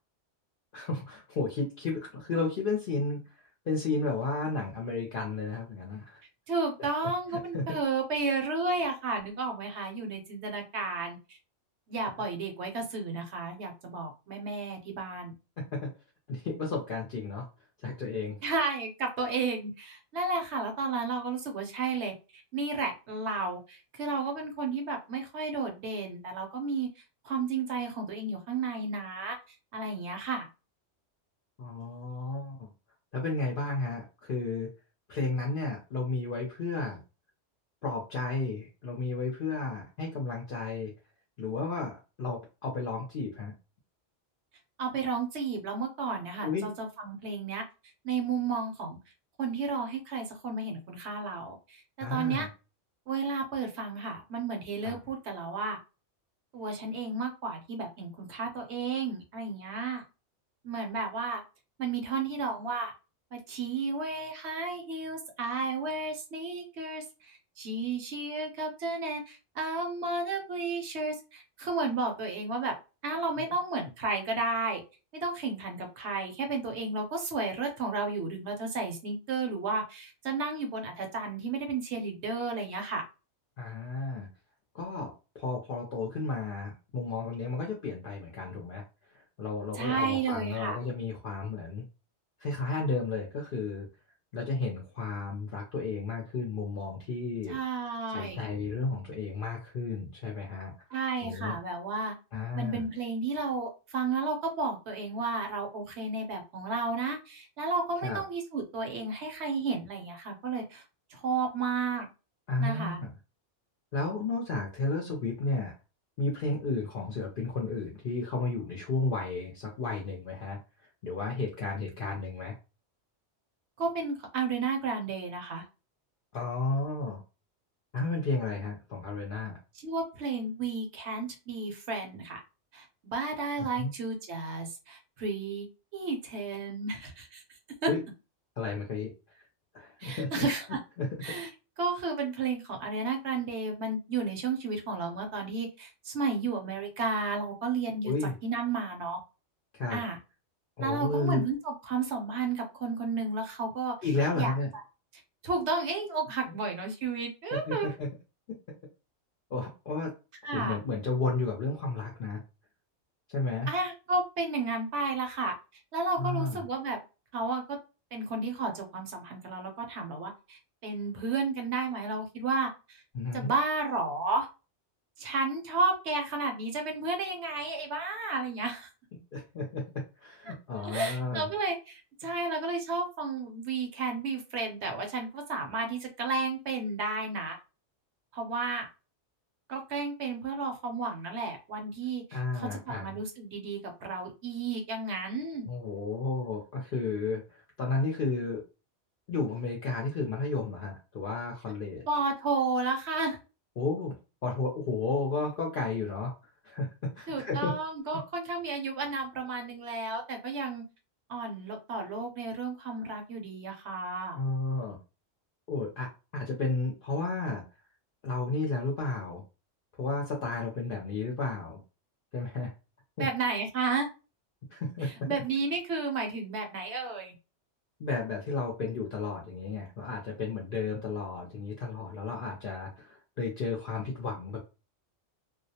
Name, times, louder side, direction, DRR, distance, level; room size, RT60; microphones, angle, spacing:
voice 1, 0.7-3.3 3.7-6.2 6.8-6.9 7.5-7.6 15.7-15.8 16.3-17.5 17.8-18.4 31.6-32.7 33.1-34.7 35.1-37.0 37.8-40.9 41.4-43.5 46.4-46.7 52.0-52.5 54.8-55.0 83.6-84.3 84.7-88.8 89.1-91.9 92.4-93.9 94.3-97.6 98.1-100.7 101.2-101.6 102.3-102.8 108.0-108.2 112.5-113.1 113.9-115.7 116.2-122.5 126.3-127.2 127.9-129.6 133.8-133.9 137.9-138.0 138.6-139.5 139.7-140.5 141.0-141.1 148.0-148.3 149.7-150.0 150.8-151.4 154.0-154.7 156.5-156.6 157.7-158.1 159.5-160.1 160.5-162.4 163.3-163.7 166.2-166.7 173.1-173.5 179.3-179.8 180.2-181.5 192.3-193.1 195.7-198.6 199.3-202.1 203.8-204.2 204.4-206.3 206.6-207.7 214.3-215.0 215.7-217.6 218.2-219.4 220.0-221.8 222.3-222.7 223.2-223.3 224.7-225.1 228.0-234.6, left 3 dB, 60° left, -1 dB, 0.7 m, -33 dB
voice 2, 6.5-11.4 11.9-15.3 18.4-22.1 22.5-26.9 27.2-29.4 29.7-30.5 44.8-47.6 48.0-49.0 49.4-52.5 53.1-55.8 56.5-60.0 60.6-61.4 61.8-62.9 63.3-72.7 73.0-74.8 75.1-83.0 89.7-90.8 97.5-98.5 100.9-102.1 102.5-110.8 111.1-112.1 112.6-113.0 123.8-125.6 129.8-132.4 132.7-135.7 135.9-137.4 137.8-137.9 140.0-140.8 141.2-141.5 141.8-148.1 148.4-149.2 149.9-150.2 150.8-153.9 154.3-154.5 155.4-157.9 160.4-160.8 163.7-165.5 165.9-167.0 167.3-167.6 168.1-173.0 173.3-174.5 175.2-178.9 180.7-187.6 188.3-188.9 189.7-195.7 202.1-203.4 207.3-210.8 211.3-214.4 223.2-224.1 225.3-227.3, right 3 dB, 75° right, 4 dB, 0.9 m, -32 dB
2.3 x 2.0 x 2.7 m, 0.31 s
omnidirectional pair, 1.2 m